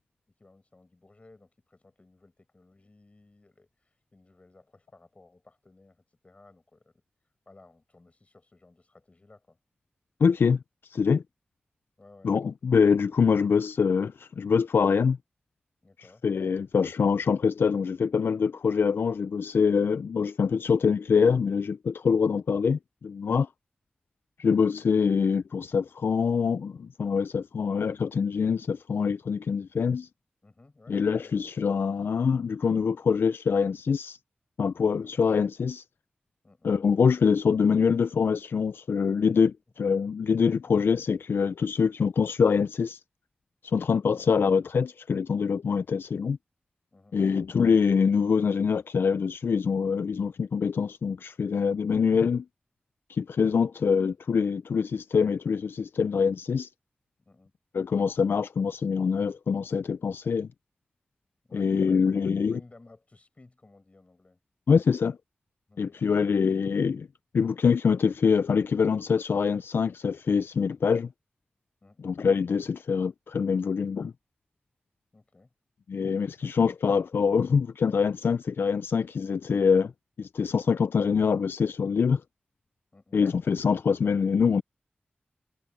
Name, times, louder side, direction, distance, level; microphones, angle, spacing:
voice 1, 0.4-6.9 7.5-9.6 12.0-12.3 15.8-16.3 30.4-31.5 34.8-35.2 36.4-36.8 40.6-40.9 43.7-44.0 46.9-47.4 57.2-57.5 61.5-62.2 62.5-64.4 65.7-66.3 71.8-72.1 75.1-75.5 76.7-76.8 82.9-83.2, left 2 dB, 35° left, 7.5 m, -57 dB
voice 2, 10.2-11.2 12.2-15.2 16.2-23.5 24.4-30.1 30.9-34.2 34.6-35.8 36.6-43.0 43.6-46.4 47.1-52.5 53.1-56.7 57.7-60.5 61.5-62.6 64.7-65.2 65.8-67.1 67.3-71.1 72.0-74.1 75.9-79.9 80.2-82.2 83.1-84.6, left 6 dB, 90° left, 0.3 m, -24 dB
wide cardioid pair, 100°, 4 cm